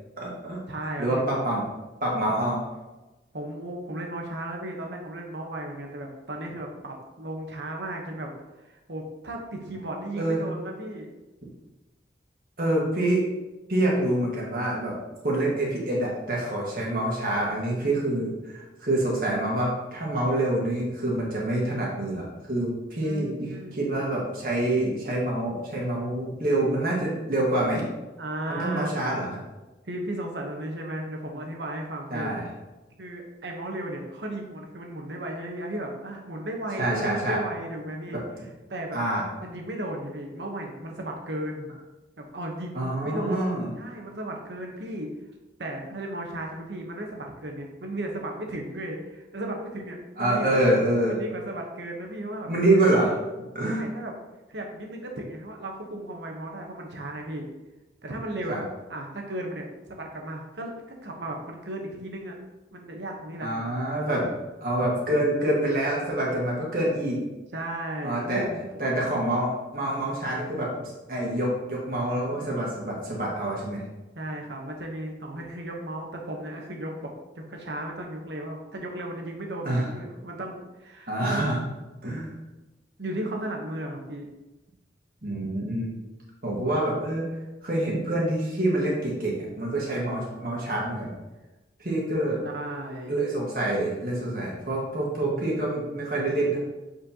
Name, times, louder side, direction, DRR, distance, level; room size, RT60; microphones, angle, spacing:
voice 1, 0.2-0.6 1.0-1.6 2.0-2.6 10.2-10.4 12.6-13.2 13.7-14.9 15.2-27.8 28.5-29.4 32.1-32.5 36.8-37.4 38.1-38.2 38.9-39.2 42.7-43.7 50.2-51.1 52.5-53.2 53.5-53.8 58.5-58.6 63.4-64.3 64.6-67.2 68.0-68.4 68.8-73.8 79.6-79.9 81.1-81.6 82.0-82.3 85.2-85.9 86.4-87.2 87.6-91.1 91.8-92.4 93.1-96.6, right 1 dB, 50° right, -4 dB, 1.7 m, -26 dB
voice 2, 0.7-1.4 3.3-8.3 8.6-11.1 23.0-23.8 28.2-28.9 29.8-32.3 33.0-38.2 38.7-39.0 39.4-41.7 42.2-45.2 45.6-50.6 51.1-52.5 53.7-54.1 54.5-57.5 58.0-58.6 58.9-62.4 62.7-63.6 67.5-68.6 74.1-81.6 83.0-84.3 92.5-93.1, right 1 dB, 80° right, 1 dB, 1.1 m, -35 dB
7.7 x 4.3 x 2.9 m, 1.1 s
head